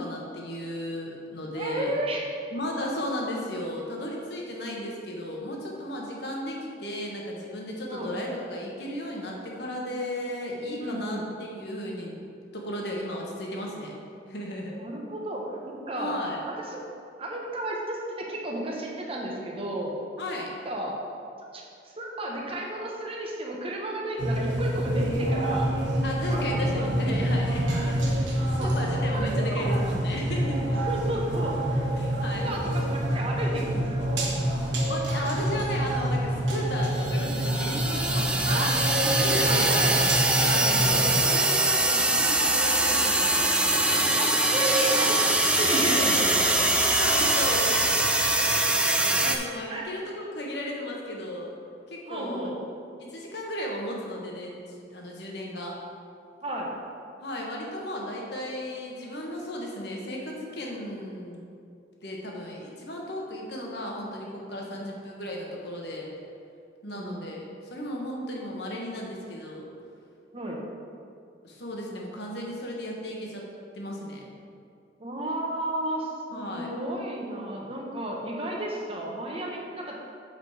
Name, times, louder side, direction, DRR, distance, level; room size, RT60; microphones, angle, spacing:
voice 1, 0.0-2.0 2.5-12.2 12.5-14.0 14.3-14.8 16.0-16.4 20.2-20.5 26.0-30.8 32.0-32.5 34.9-38.7 39.0-39.9 40.4-43.4 45.6-46.2 46.8-47.7 48.2-48.4 49.2-51.5 51.9-52.5 53.0-55.7 57.2-61.5 62.0-66.1 66.8-69.6 71.4-73.4 73.7-74.3 76.3-76.7, left 1 dB, 60° left, -1 dB, 1.2 m, -34 dB
voice 2, 1.5-2.2 7.9-8.2 10.8-11.2 14.7-16.2 16.4-16.8 17.2-19.9 20.6-21.0 21.5-25.7 26.3-27.0 28.6-28.7 29.1-29.8 30.9-31.8 32.2-34.2 38.4-38.7 39.4-40.0 44.2-45.3 45.6-46.6 49.7-49.9 52.1-52.6 56.4-56.7 64.6-64.8 66.9-67.3 70.3-70.6 75.0-80.0, right 1 dB, 30° right, -2 dB, 1.0 m, -33 dB
sound 1, 24.2-41.3, right 1 dB, 75° right, 1.3 m, -27 dB
sound 2, 36.9-49.4, right 2 dB, 5° right, 0.4 m, -23 dB
6.9 x 5.0 x 4.8 m, 2.4 s
head